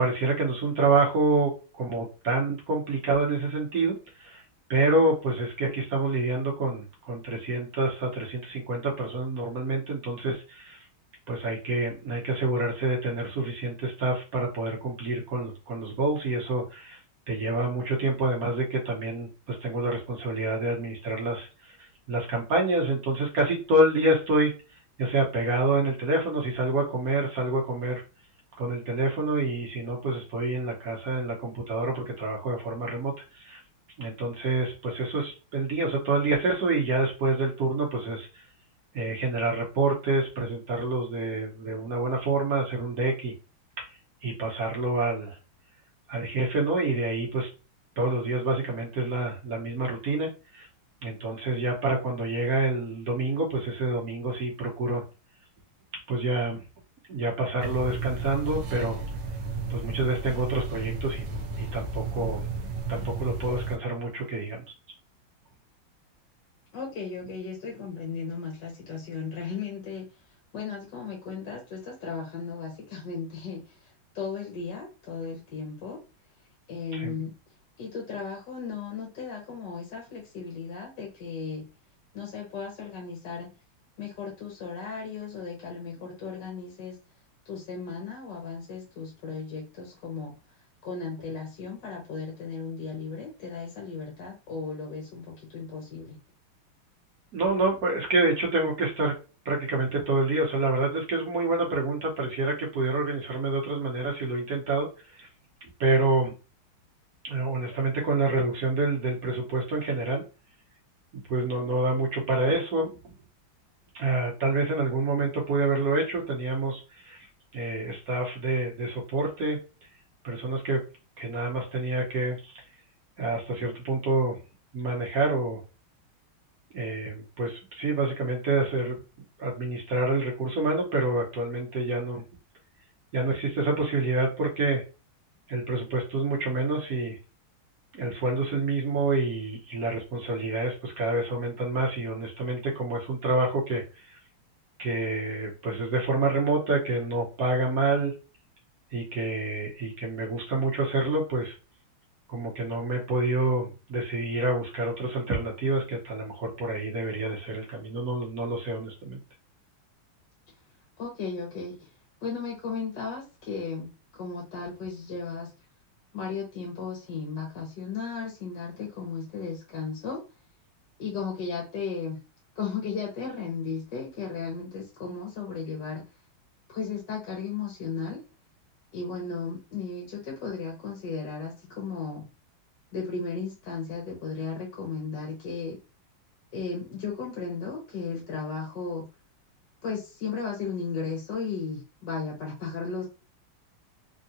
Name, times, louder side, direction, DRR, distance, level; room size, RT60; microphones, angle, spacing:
voice 1, 0.0-3.9 4.2-4.4 4.7-10.8 11.3-17.0 17.3-21.5 22.1-24.5 25.0-28.0 28.6-33.6 34.0-38.3 38.9-43.3 43.8-43.9 44.2-45.4 46.1-47.5 48.0-50.7 51.0-55.0 56.1-56.6 57.1-59.0 59.7-61.2 61.6-62.4 62.9-64.6 76.9-77.1 97.3-99.1 99.4-104.9 105.2-105.3 105.8-106.3 107.2-110.2 111.3-112.9 113.9-117.2 117.5-119.6 120.2-120.8 121.2-122.5 123.2-124.4 124.7-125.6 126.7-129.0 129.4-132.2 133.1-134.8 135.5-137.2 137.9-143.8 144.1-144.2 144.8-148.1 148.9-151.5 152.3-159.2, right 2 dB, 50° right, -1 dB, 1.3 m, -27 dB
sound 1, 57.6-63.8, right 4 dB, 70° right, 0.9 m, -33 dB
voice 2, 66.7-70.1 70.5-76.0 76.7-77.3 77.8-81.6 82.1-83.5 84.0-87.0 87.4-90.3 90.8-96.2 161.0-161.8 162.2-165.5 166.1-170.2 171.0-172.2 172.6-176.0 176.7-178.2 178.9-182.3 182.9-185.8 186.5-189.0 189.8-193.1, left 5 dB, 65° left, -1 dB, 1.3 m, -35 dB
3.6 x 2.3 x 2.7 m, 0.31 s
omnidirectional pair, 2.3 m